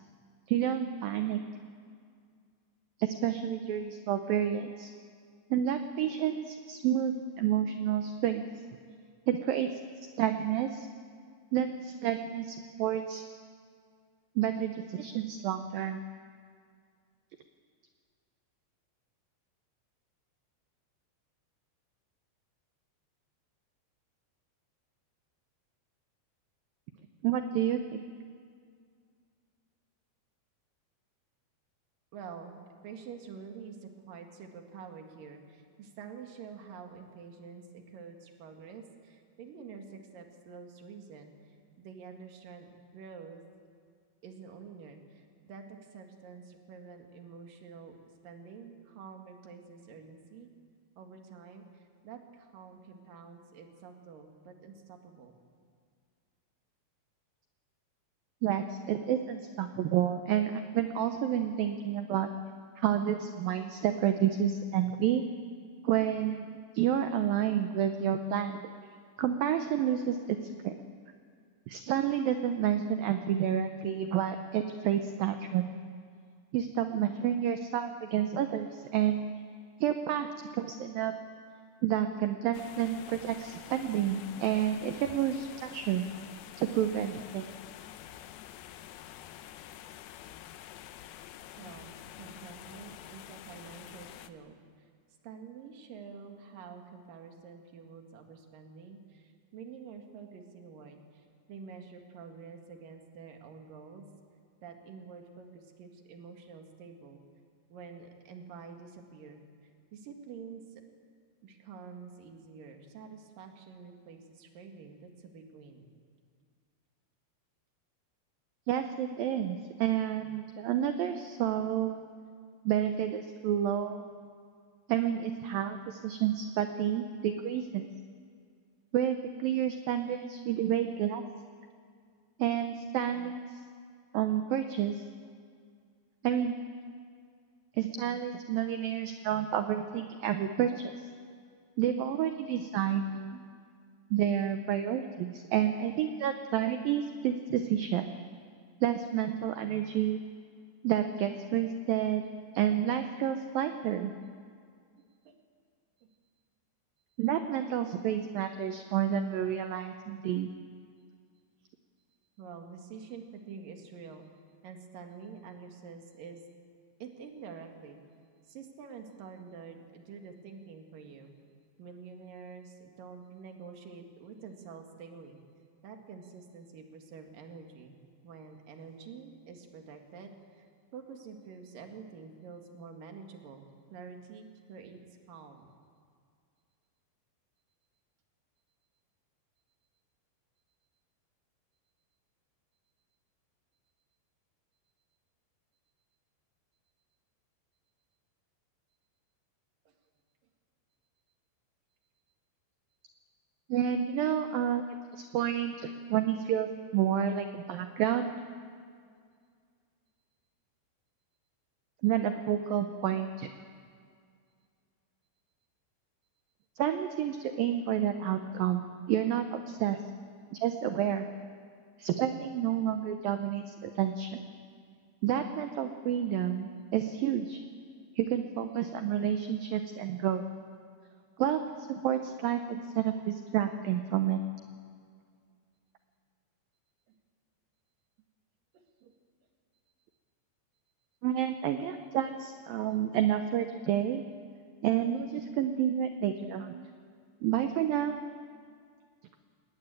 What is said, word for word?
Don't panic, especially during slow periods. And that patience smooths emotional swings. It creates steadiness. That steadiness supports better decisions long term. What do you think? Well, patience really is a quiet superpower here. Studies show how impatience erodes progress. Billionaires accept slow reason. They understand growth isn't linear. That acceptance prevents emotional spending. Calm replaces urgency. Over time, that calm compounds. It's subtle but unstoppable. Yes, it is unstoppable. And I've been also been thinking about how this mindset reduces envy when you're aligned with your plan. Comparison loses its grip. Stanley doesn't mention envy directly, but it fades naturally. You stop measuring yourself against others, and your path becomes enough that contentment protects spending, and it removes pressure to prove anything. Well, contentment is a financial skill. Stanley show how comparison fuels overspending. Millionaires focus inward. They measure progress against their own goals. That inward focus keeps emotional stable. When envy disappear, disciplines becomes easier. Satisfaction replaces craving. That's a big win. Yes, it is. And another subtle benefit is low, I mean, is how decisions fatigue decreases. With the clear standards, you debate less. And Stanley's um purchase, I mean, Stanley's millionaires don't overthink every purchase. They've already decided their priorities, and I think that clarity speeds decision. Less mental energy that gets wasted, and life feels lighter. That mental space matters more than we realize indeed. Well, decision fatigue is real, and Stanley addresses is it indirectly. System and standard do the thinking for you. Millionaires don't negotiate with themselves daily. That consistency preserves energy. When energy is protected, focus improves, everything feels more manageable. Clarity creates calm. And you know, uh, at this point, money feels more like a background than a focal point. Stanley seems to aim for that outcome. You're not obsessed, just aware. Spending no longer dominates attention. That mental freedom is huge. You can focus on relationships and growth. Wealth supports life instead of distracting from it. And I guess that's um, enough for today. And we'll just continue it later on. Bye for now.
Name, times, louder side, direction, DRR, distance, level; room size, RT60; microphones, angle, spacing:
voice 1, 0.5-1.4 3.0-4.9 5.5-8.5 9.3-9.7 10.2-10.9 11.5-13.2 14.4-16.0 27.2-28.0 58.4-62.3 62.8-65.2 65.8-66.5 66.7-68.6 69.2-70.4 70.6-70.7 71.7-75.6 76.5-79.2 79.8-80.3 80.6-81.1 81.8-86.1 86.6-87.5 118.7-122.0 122.7-124.0 124.9-127.9 128.9-131.2 132.4-133.4 134.1-135.0 136.2-136.6 137.8-140.9 141.8-143.3 144.1-148.1 148.8-150.2 150.8-152.3 152.6-154.1 157.2-160.5 203.7-208.3 212.0-213.5 216.8-220.0 220.5-221.3 222.0-224.5 225.2-227.6 228.2-230.4 231.4-231.6 231.9-234.4 241.2-244.2 244.8-246.7 247.4-248.2, right 10 dB, 85° right, 8 dB, 2.0 m, -30 dB
voice 2, 32.1-43.4 44.2-48.0 48.2-50.5 51.0-55.3 62.1-62.2 91.6-94.6 95.2-104.1 104.6-107.2 107.7-110.8 111.4-115.9 125.2-125.3 143.3-143.4 155.0-155.3 156.0-156.1 162.4-164.2 164.6-166.4 167.0-168.0 168.4-171.3 171.8-175.4 175.8-178.0 178.2-180.7 180.9-183.6 183.9-185.0 185.3-185.7 199.8-199.9 237.1-237.2 238.7-239.1 246.7-246.9, right 6 dB, 55° right, 4 dB, 3.2 m, -48 dB
sound 1, 82.5-94.3, left 12 dB, 80° left, 2.2 m, -48 dB
22.5 x 18.5 x 9.0 m, 2.1 s
omnidirectional pair, 5.2 m